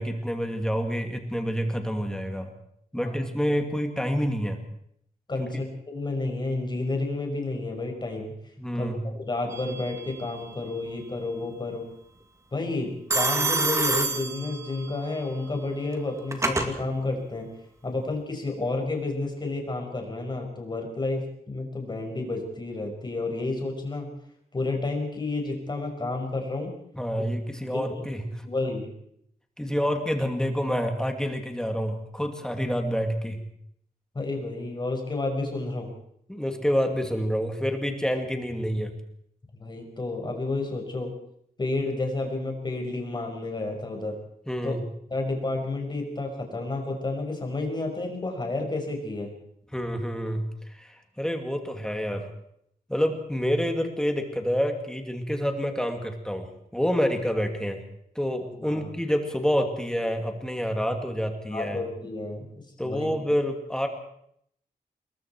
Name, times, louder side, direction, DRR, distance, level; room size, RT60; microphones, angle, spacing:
voice 1, 0.0-2.5 2.9-4.6 5.4-5.5 8.6-9.0 27.0-28.4 29.6-33.4 36.3-38.9 44.5-44.9 49.7-50.4 50.7-52.3 52.9-57.8 58.2-61.8 62.8-63.9, equal, 5° left, 4 dB, 2.4 m, -28 dB
voice 2, 5.3-8.3 8.7-11.8 12.5-17.5 17.8-24.1 24.5-26.7 27.6-27.8 28.4-28.9 34.1-35.9 39.6-41.1 41.6-44.2 44.6-44.7 45.1-49.3 58.5-58.9 61.5-62.5 62.8-63.1, left 2 dB, 30° left, 2 dB, 5.5 m, -31 dB
Telephone, 9.5-10.0 13.1-15.0 15.9-16.7, right 3 dB, 20° right, 2.4 m, -27 dB
27.5 x 21.0 x 4.7 m, 0.69 s
wide cardioid pair, 155°, 16 cm